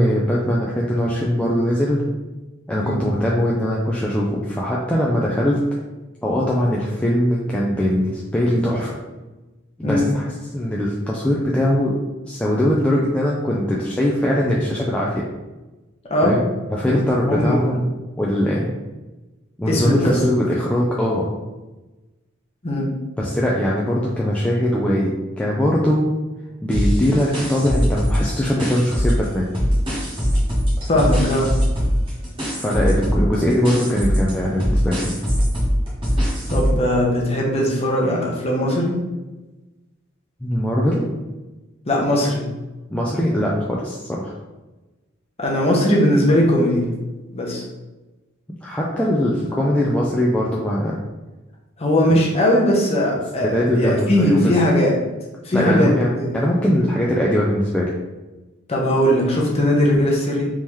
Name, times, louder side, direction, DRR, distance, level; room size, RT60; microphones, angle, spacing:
voice 1, 0.0-2.0 2.7-5.6 6.2-9.0 9.8-12.0 12.3-15.2 16.2-16.4 16.7-17.8 18.2-18.7 19.6-21.3 23.2-26.1 26.6-29.5 32.6-35.1 40.4-41.0 42.9-44.4 48.6-51.0 53.4-54.5 55.5-57.9, equal, 5° left, -5 dB, 0.3 m, -21 dB
voice 2, 17.2-17.8 19.6-20.1 22.6-22.9 30.9-31.5 36.5-39.0 41.9-42.4 45.4-46.9 47.3-47.6 49.3-49.6 51.8-55.0 55.4-56.4 58.7-60.5, left 1 dB, 30° left, -2 dB, 0.7 m, -19 dB
sound 1, 26.7-29.3 29.5-36.8, equal, 25° right, 1.0 m, -21 dB
3.6 x 2.8 x 3.1 m, 1.1 s
head